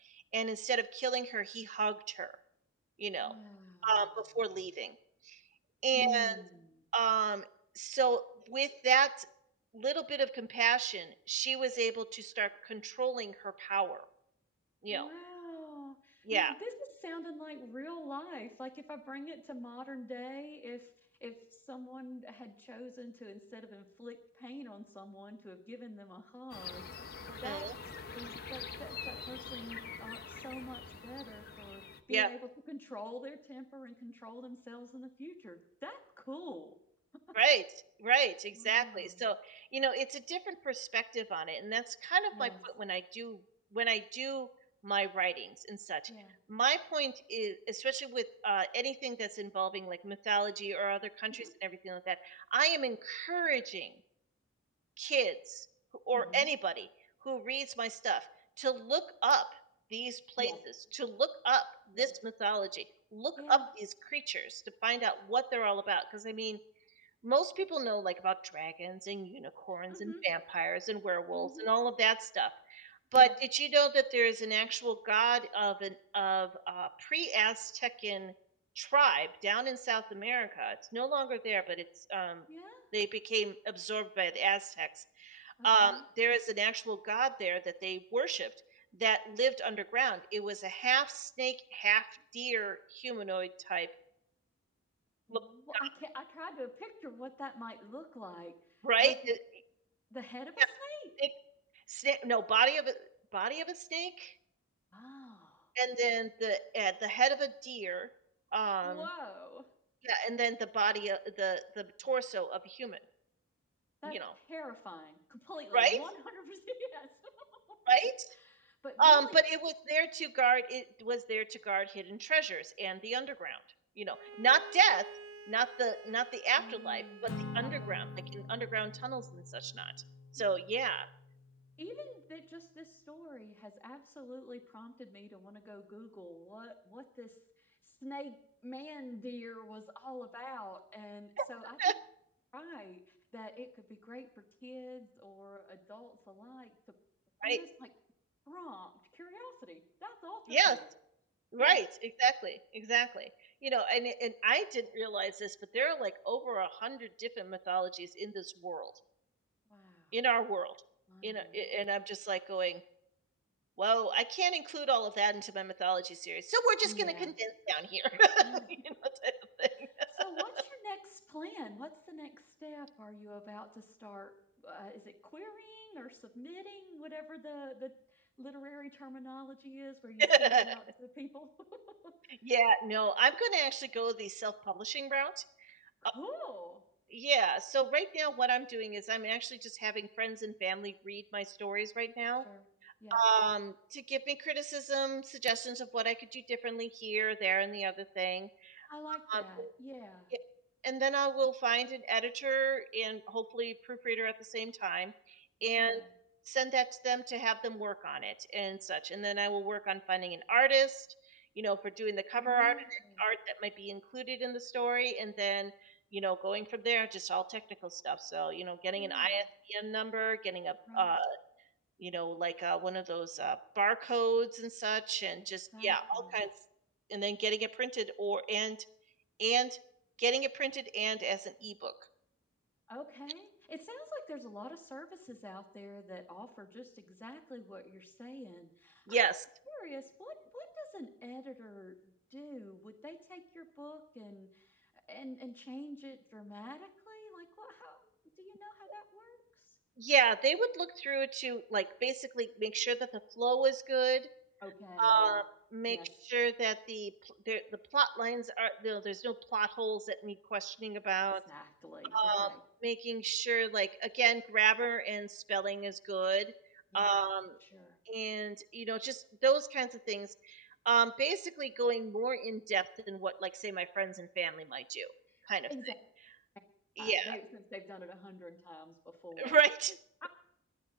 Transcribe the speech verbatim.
and instead of killing her, he hugged her, you know, um, Ah. before leaving. And, Mm. um, so with that little bit of compassion, she was able to start controlling her power, you know. Wow. Now, Yeah. this is sounding like real life. Like, if I bring it to modern day, if if someone had chosen to instead of inflict pain on someone, to have given them a hug, Mhm. that's is that sets that person up so much better for being Yeah. able to control their temper and control themselves in the future. That's cool. Right, right, exactly. Wow. So, you know, it's a different perspective on it, and that's kind of my point Yes. when I do when I do my writings and such. Yeah. My point is, especially with uh, anything that's involving like mythology or other countries Mhm. and everything like that, I am encouraging kids who- or Mhm. anybody who reads my stuff to look up these Yes. places, to look up this Yes. mythology, look up Yeah. these creatures to find out what they're all about. Because I mean, most people know like about dragons and unicorns and Mhm. vampires and werewolves and Mhm. all of that stuff. But Yes. did you know that there is an actual god of an of a pre-Aztecan tribe down in South America? It's no longer there, but it's um Yeah? they became absorbed by the Aztecs. Um, Uh-huh. there is an actual god there that they worshipped that lived underground. It was a half snake, half deer humanoid type. Look, Wha I can't I tried to picture what that might look like. right? Like, It- the head of a yeah, snake? snake, snake, no body of a body of a snake, Oh. and then the uh, the head of a deer. Um, Whoa. yeah, and then the body of the the torso of a human. You That's know, terrifying. Completely. right? one hundred percent yes. Right? But Um, really but it was there to guard it was there to guard hidden treasures and the underground, you know, not death, not the not the afterlife, but the underground, like in underground tunnels and such not. So, yeah. even that just this story has absolutely prompted me to wanna go Google what what this snake man deer was all about, and so I think right, that it could be great for kids or adults alike to Right. almost, like, prompt curiosity. That's also Yes. cool. Yeah. Right, exactly, exactly. You know, and it- and I didn't realize this, but there are, like, over a hundred different mythologies in this world, in Wow. our world, you know, a and Unbelievable. I'm just, like, going, "Whoa, I can't include all of that into my mythology series, so we're just gonna Yeah. condense down here." You know, type of thing. So what's your next plan? What's the next step? Are you about to start, uh, is it querying or submitting, whatever the the literary terminology is where you send it out to people? Yeah, no, I'm gonna actually go the self-publishing route. Cool. Yeah, so right now what I'm doing is I'm actually just having friends and family read my stories right now, Sure. Yes. um, to give me criticism, suggestions of what I could do differently here, there, and the other thing. I like Um, that. Yeah. yeah, and then I will find an editor and hopefully proofreader at the same time, and Yeah. send that to them to have them work on it and such. And then I will work on finding an artist, you know, for doing the cover art and any art Right. that might be included in the story, and then you know going from there, just all technical stuff. So you know, getting an Yeah. I S B N number, getting a uh, Right. you know, like, uh, one of those, uh, barcodes and such, and just yeah, all Exactly. kinds, and then getting it printed or and and getting it printed and as an ebook. Okay. It sounds like there's a lot of services out there that offer just exactly what you're saying. Yes. I'm curious, what what does an editor do? Would they take your book and and and change it dramatically? Like what how do you know how that works? Yeah, they would look through to, like, basically make sure that the flow is good, uh, Okay. make Yes. sure that the pl the the plot lines are you know, there's no plot holes that need questioning about. Exactly. Um, Okay. making sure, like, again, grammar and spelling is good, Yeah, um, sure. and, you know, just those kinds of things. Um, basically going more in depth than what, like, say, my friends and family might do, kind of Exactly. thing. Uh, Yeah, they since they've done it a hundred times before. right.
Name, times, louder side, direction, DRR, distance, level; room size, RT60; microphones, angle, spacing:
voice 1, 0.3-2.3 3.0-3.3 3.8-4.9 5.8-6.4 6.9-7.4 7.8-9.1 9.7-14.0 14.8-15.1 16.3-16.5 27.3-27.7 32.1-32.3 37.3-37.6 38.0-43.4 43.7-44.5 44.8-46.0 46.5-53.9 55.0-55.7 56.1-56.9 57.2-58.2 58.6-59.5 59.9-60.5 60.9-61.7 61.9-62.8 63.1-66.6 67.2-78.3 78.8-81.8 82.1-82.4 82.9-84.9 85.2-88.5 89.0-92.1 92.3-93.9 95.3-95.4 95.7-95.9 98.8-99.4 101.2-101.3 101.9-103.0 103.3-104.3 105.8-108.1 108.5-109.0 110.0-113.0 114.1-114.3 115.7-116.0 117.9-118.1 119.0-123.6 124.0-125.1 125.5-128.0 128.3-129.9 130.3-131.1 141.4-141.5 141.8-141.9 147.4-147.6 150.5-150.8 151.5-153.3 153.6-158.9 160.1-160.7 161.2-162.8 163.8-169.3 169.6-170.2 180.2-180.8 182.4-185.4 187.1-192.5 192.8-198.9 199.3-199.7 200.8-205.1 205.6-206.0 206.5-211.1 211.6-215.7 216.1-221.4 222.0-226.5 227.1-228.8 229.4-229.8 230.2-231.9 239.1-239.4 250.0-254.3 255.0-255.4 255.7-256.0 256.2-257.6 257.9-261.4 262.1-262.5 262.8-266.5 266.9-267.6 268.1-275.1 275.5-275.7 277.0-277.3 279.4-280.0, right 6 dB, 35° right, 15 dB, 0.5 m, -32 dB
voice 2, 3.2-4.2 5.9-6.9 14.9-20.9 21.2-27.1 27.4-27.7 28.1-36.8 38.5-39.3 42.3-42.6 46.1-46.4 51.3-51.5 56.1-56.5 60.4-60.6 61.9-62.1 63.4-63.7 69.7-70.2 71.3-71.7 73.1-73.3 82.5-82.9 85.6-86.0 95.3-99.2 100.1-100.5 100.8-101.1 104.9-105.7 108.8-109.7 114.0-117.1 117.4-117.8 118.5-119.4 126.6-127.3 127.6-127.9 131.8-138.4 138.6-141.8 142.5-146.8 147.4-147.9 148.5-150.9 151.6-151.8 159.7-160.2 161.1-161.8 166.8-167.3 168.4-168.7 170.1-174.3 174.6-181.5 182.0-182.4 186.0-186.8 192.4-192.7 193.0-193.2 198.9-200.3 205.6-206.1 212.4-213.2 219.0-219.4 220.9-221.1 225.7-226.4 232.9-239.4 239.7-249.8 254.6-255.4 255.8-256.1 261.5-262.6 266.9-267.4 267.6-268.0 275.3-275.4 275.7-275.9 277.0-279.6 280.2-280.3, left 1 dB, 10° left, 5 dB, 1.6 m, -48 dB
sound 1, 26.5-32.0, left 5 dB, 45° left, 0.9 m, -45 dB
Bowed string instrument, 124.1-128.3, right 5 dB, 80° right, 0.9 m, -50 dB
Acoustic guitar / Strum, 127.3-131.7, left 3 dB, 80° left, 0.7 m, -46 dB
18.5 x 12.0 x 3.9 m, 0.72 s
head